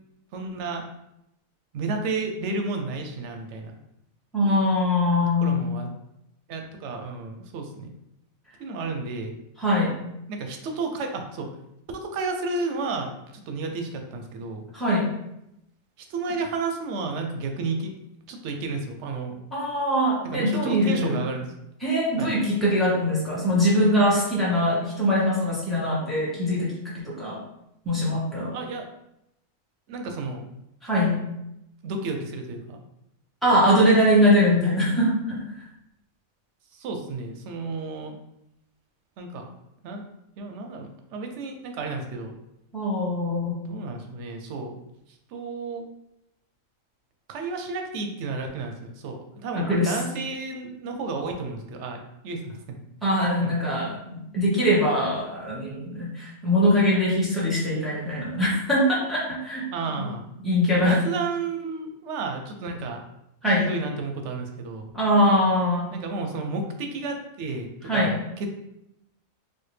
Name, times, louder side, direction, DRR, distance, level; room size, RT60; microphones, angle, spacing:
voice 1, 0.3-0.8 1.7-3.8 5.4-5.9 6.5-7.9 8.6-9.3 10.3-11.5 11.9-13.1 13.5-14.6 16.0-17.9 18.3-19.4 20.3-21.5 22.2-22.3 28.5-28.9 29.9-30.4 31.8-32.8 36.7-38.2 39.2-39.5 39.8-40.0 40.4-42.3 43.6-44.8 45.3-45.9 47.3-52.8 53.4-53.5 59.7-60.3 60.9-63.0 63.6-64.9 65.9-68.5, right 3 dB, 65° right, 4 dB, 0.8 m, -32 dB
voice 2, 4.3-5.6 9.6-9.9 14.7-15.1 19.5-21.3 21.8-27.4 27.8-28.5 30.8-31.2 33.4-35.4 42.7-43.5 49.5-49.9 53.0-59.7 60.0-60.1 60.4-61.0 63.4-63.7 64.9-65.9 67.8-68.2, equal, ahead, -8 dB, 1.1 m, -22 dB
4.2 x 2.2 x 3.2 m, 0.83 s
omnidirectional pair, 1.4 m